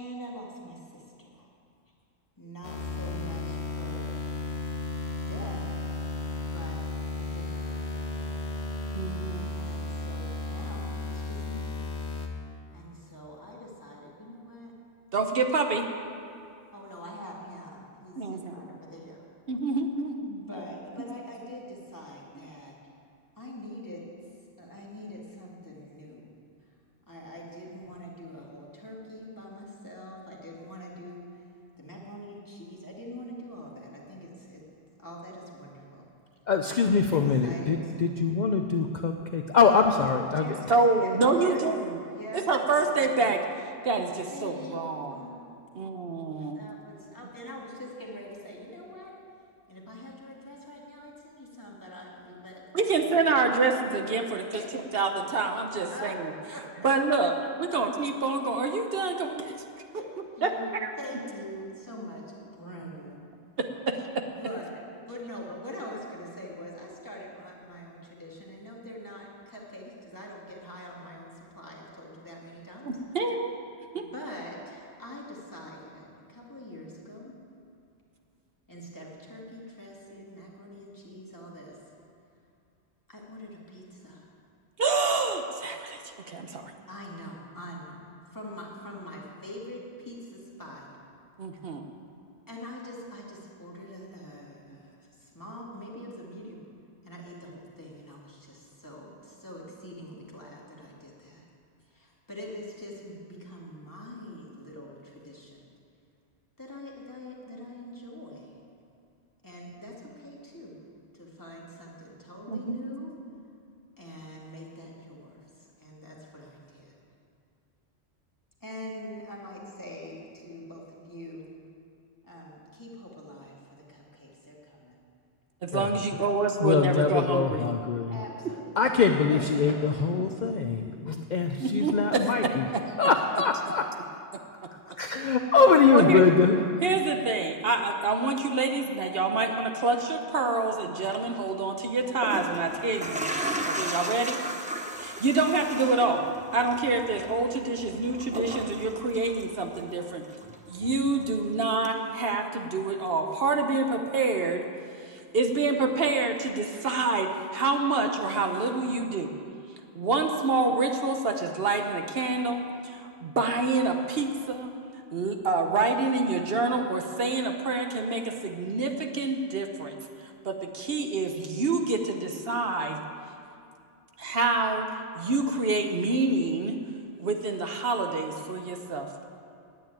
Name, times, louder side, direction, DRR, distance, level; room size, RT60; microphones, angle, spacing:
voice 1, 0.0-1.5 2.4-4.2 5.3-5.7 6.4-6.8 7.1-8.4 9.6-11.6 12.7-14.7 16.7-19.3 20.2-22.7 23.4-24.0 24.6-26.3 27.1-31.4 31.8-34.6 35.0-36.0 37.1-37.8 40.3-41.6 42.0-42.4 42.8-43.2 44.3-46.1 46.5-49.1 49.7-53.4 54.5-54.8 55.7-56.1 56.5-56.9 57.3-57.4 57.7-58.1 60.0-63.2 64.2-72.9 73.9-77.4 78.7-81.8 83.1-84.3 86.9-90.9 92.5-96.6 97.0-101.5 101.9-105.6 106.6-108.5 109.4-110.8 111.1-113.1 114.0-117.0 118.6-121.5 122.2-125.0 128.1-128.9 129.3-129.7, equal, 15° left, -4 dB, 2.2 m, -43 dB
sound 1, 2.6-12.3, left 3 dB, 75° left, 1.6 m, -34 dB
voice 2, 8.9-9.5 15.1-15.9 18.2-18.5 19.5-20.2 40.7-42.0 42.3-43.4 43.8-45.2 45.8-46.6 52.7-54.6 54.9-56.3 56.8-57.3 57.6-59.6 59.9-60.5 60.8-60.9 63.6-64.2 72.8-73.5 73.9-74.0 84.8-86.7 91.4-91.9 112.5-112.8 125.6-127.7 131.6-132.2 135.9-136.2 136.8-143.4 143.7-144.4 145.0-146.2 146.5-150.2 150.7-154.6 155.0-159.3 159.9-164.7 165.1-170.0 170.2-173.0 174.2-174.9 175.1-176.8 177.2-179.1, right 3 dB, 65° right, 5 dB, 1.1 m, -27 dB
voice 3, 36.5-40.8 125.7-126.0 126.6-128.2 128.8-132.7 133.0-133.9 134.9-136.6, left 5 dB, 50° left, 5 dB, 0.6 m, -23 dB
sound 2, 141.0-141.2 142.0-150.0 150.3-151.4 151.8-151.9, right 1 dB, 10° right, 0.6 m, -35 dB
10.0 x 9.3 x 9.0 m, 2.5 s
omnidirectional pair, 1.1 m